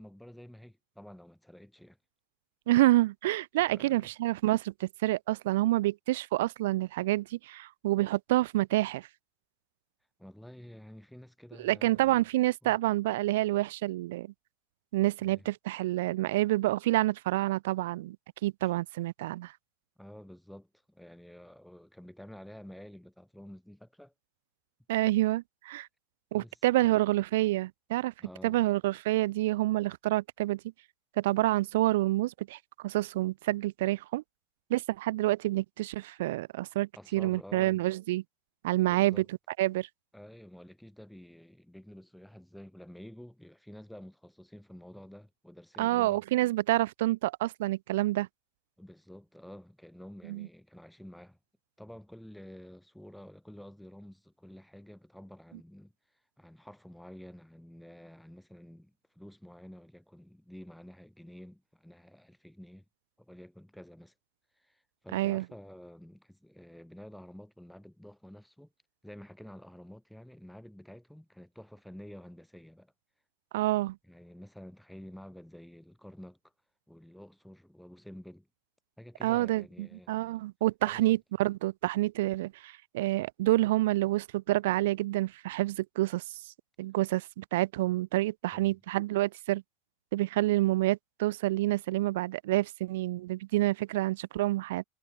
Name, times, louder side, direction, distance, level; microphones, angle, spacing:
voice 1, 0.0-2.0 3.7-4.1 10.2-12.3 12.6-12.8 15.2-15.5 20.0-24.1 26.3-26.6 26.8-27.0 28.2-28.7 37.0-37.8 38.8-39.3 40.1-46.2 48.8-51.4 51.8-55.9 56.4-62.8 63.2-64.1 64.6-68.7 69.0-72.9 74.0-76.4 76.9-78.5 79.0-80.4 80.8-81.2 88.5-88.8, equal, ahead, 5.8 m, -50 dB
voice 2, 2.7-9.1 11.6-14.3 14.9-18.2 18.4-19.5 24.9-25.9 26.3-28.1 28.4-30.6 31.2-34.2 34.7-38.2 38.6-39.2 39.6-39.9 45.8-48.3 50.3-50.5 65.1-65.4 73.5-74.0 79.2-86.2 86.8-89.6 90.1-94.8, right 17 dB, 75° right, 2.2 m, -28 dB
supercardioid pair, 135°, 0 cm